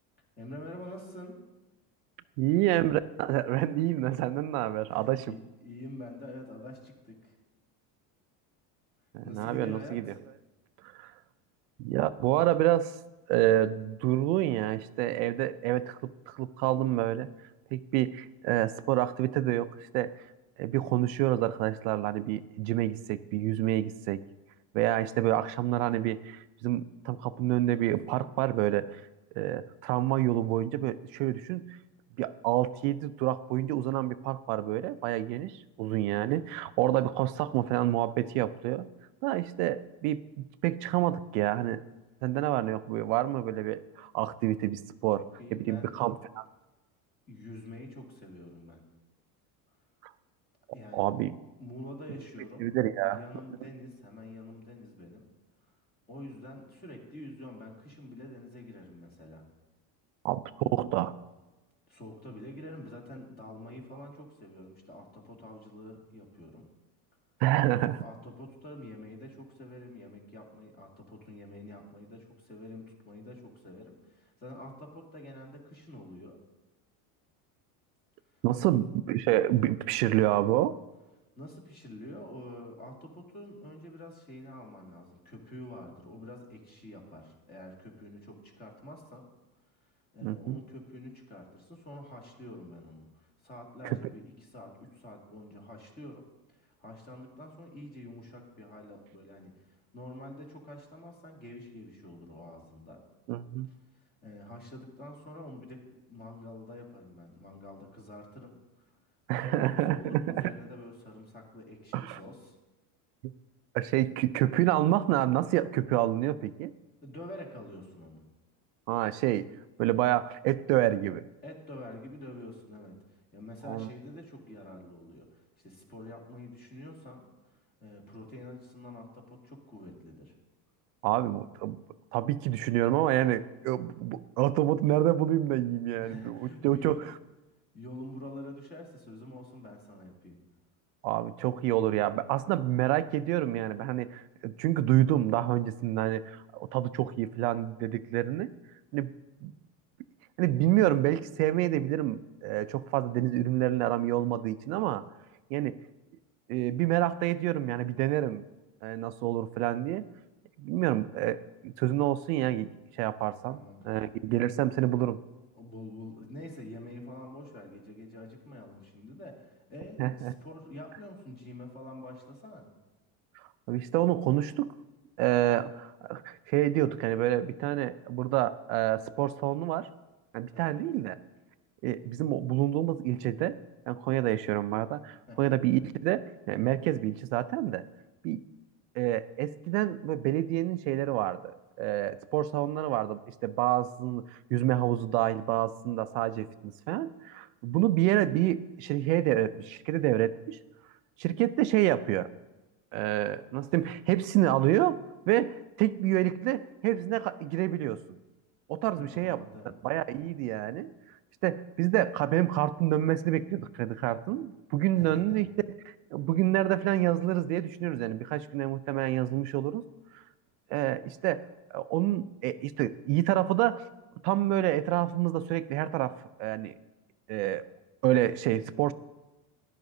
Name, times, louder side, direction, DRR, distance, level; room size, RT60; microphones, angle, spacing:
voice 1, 0.4-1.4 4.9-7.4 9.2-10.2 45.4-46.0 47.3-48.8 50.7-51.2 51.6-52.7 53.0-55.3 56.1-59.4 61.9-66.7 67.6-76.4 78.6-78.8 81.4-89.3 90.1-96.2 96.6-103.0 104.2-108.9 109.3-112.6 117.0-118.2 121.4-123.0 123.3-127.3 127.8-130.3 136.0-137.1 137.7-140.4 163.4-164.0 165.5-172.7 180.5-180.8 185.3-185.6 208.9-209.8 214.9-215.5, left 1 dB, 20° left, 0 dB, 2.0 m, -46 dB
voice 2, 2.4-5.3 9.1-10.1 11.0-11.1 11.8-12.9 13.3-17.3 17.7-20.1 20.6-24.2 24.7-29.0 29.4-31.6 32.2-38.9 39.2-40.2 40.6-41.8 42.2-45.2 45.5-46.5 50.9-51.4 52.6-53.2 60.2-60.4 60.7-61.1 67.4-68.0 78.4-80.8 90.2-90.6 93.8-94.0 103.3-103.7 109.3-110.5 111.9-112.2 113.7-116.7 118.9-119.5 119.8-121.2 123.7-123.9 131.0-131.8 132.1-137.0 141.0-148.5 148.9-149.1 149.4-149.5 150.4-155.0 155.5-155.8 156.5-158.4 158.8-160.0 160.6-162.7 163.0-163.6 163.8-165.2 170.0-170.3 173.7-174.7 175.2-179.9 180.3-181.2 181.8-183.5 183.9-187.8 188.2-188.4 189.0-200.6 201.2-202.3 202.9-205.0 205.3-208.0 208.7-209.4 209.8-210.9 211.4-215.5 215.9-219.8 220.7-221.4 221.7-223.8 224.2-226.1 226.4-226.7 227.3-227.6 228.0-228.9, right 15 dB, 90° right, 13 dB, 0.6 m, -28 dB
14.0 x 11.0 x 2.7 m, 1.1 s
cardioid pair, 140°, 46 cm